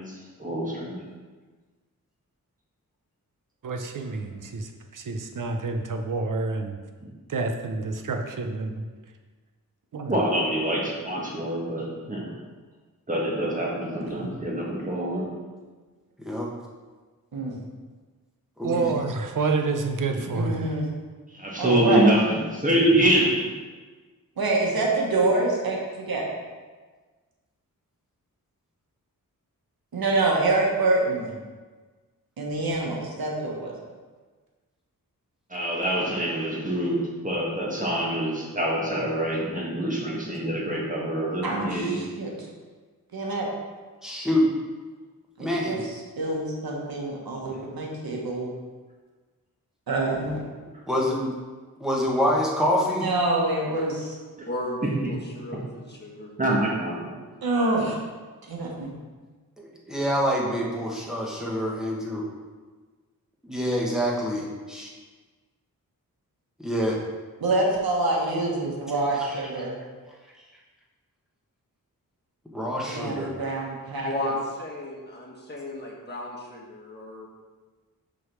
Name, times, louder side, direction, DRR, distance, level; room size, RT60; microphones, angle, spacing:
voice 1, 0.4-1.0 7.0-7.1 10.1-12.3 13.1-15.3 21.3-23.3 35.5-42.0 54.4-54.5 56.4-57.2, right 1 dB, 20° right, -4 dB, 1.6 m, -25 dB
voice 2, 3.6-6.8 7.3-8.8 9.9-10.2 18.6-20.7, right 3 dB, 60° right, 5 dB, 0.7 m, -28 dB
voice 3, 20.2-20.9 21.6-22.0 24.4-26.2 29.9-31.4 32.4-33.7 41.4-42.3 43.1-43.5 45.4-48.5 49.9-50.4 52.9-54.1 57.4-57.9 58.5-58.9 67.4-69.7 72.9-74.3, right 2 dB, 85° right, -2 dB, 1.5 m, -26 dB
voice 4, 44.0-44.5 45.4-45.8 50.9-51.3 51.8-53.1 59.6-62.2 63.5-64.9 66.6-67.0 69.2-69.3 72.5-73.3, equal, ahead, -4 dB, 1.2 m, -26 dB
voice 5, 54.4-56.3 74.0-77.3, left 1 dB, 30° left, -2 dB, 1.3 m, -34 dB
6.2 x 3.8 x 6.1 m, 1.4 s
wide cardioid pair, 145°, 35 cm